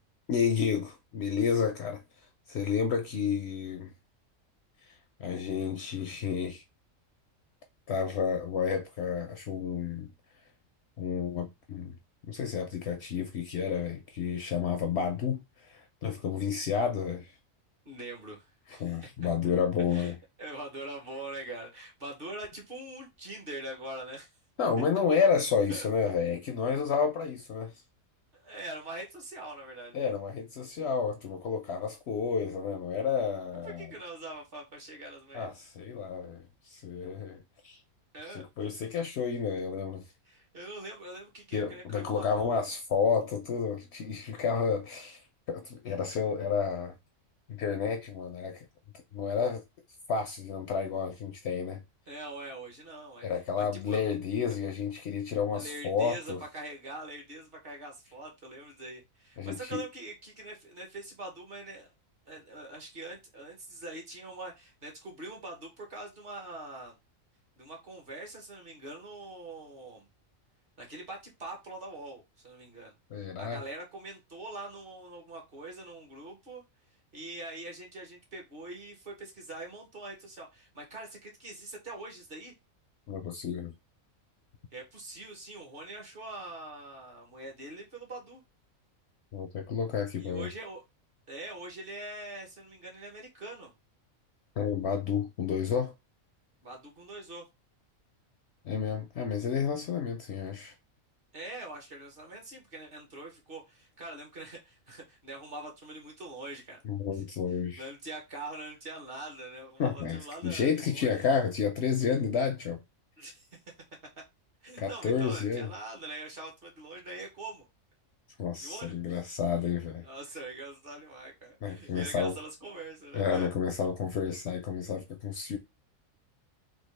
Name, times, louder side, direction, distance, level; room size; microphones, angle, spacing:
voice 1, 0.3-2.0 2.5-3.9 4.9-5.0 5.2-6.6 7.9-10.1 11.0-11.9 12.3-17.3 18.8-20.2 24.6-27.7 29.9-33.9 35.3-37.8 38.2-40.0 41.5-45.2 45.5-46.9 47.5-48.7 49.1-49.6 50.1-51.8 53.2-56.4 59.4-59.8 73.1-73.6 83.1-83.7 89.3-90.5 94.6-95.9 98.6-100.7 106.8-107.9 109.8-112.8 114.8-115.7 118.4-120.1 121.6-122.4 123.1-125.6, left 6 dB, 65° left, 0.7 m, -30 dB
voice 2, 17.8-19.0 19.9-20.1 20.4-24.3 25.7-25.9 28.3-30.1 33.6-35.5 38.1-38.4 40.3-42.6 52.1-53.3 53.5-54.0 55.5-61.9 62.3-67.0 67.6-70.1 70.8-72.9 73.2-76.6 77.1-82.5 84.7-88.4 90.2-90.8 91.3-93.7 96.6-97.5 101.3-106.8 107.8-111.3 113.2-113.5 114.6-117.7 118.6-119.2 120.0-123.5, right 2 dB, 45° right, 1.2 m, -43 dB
3.5 x 2.5 x 3.1 m
omnidirectional pair, 1.4 m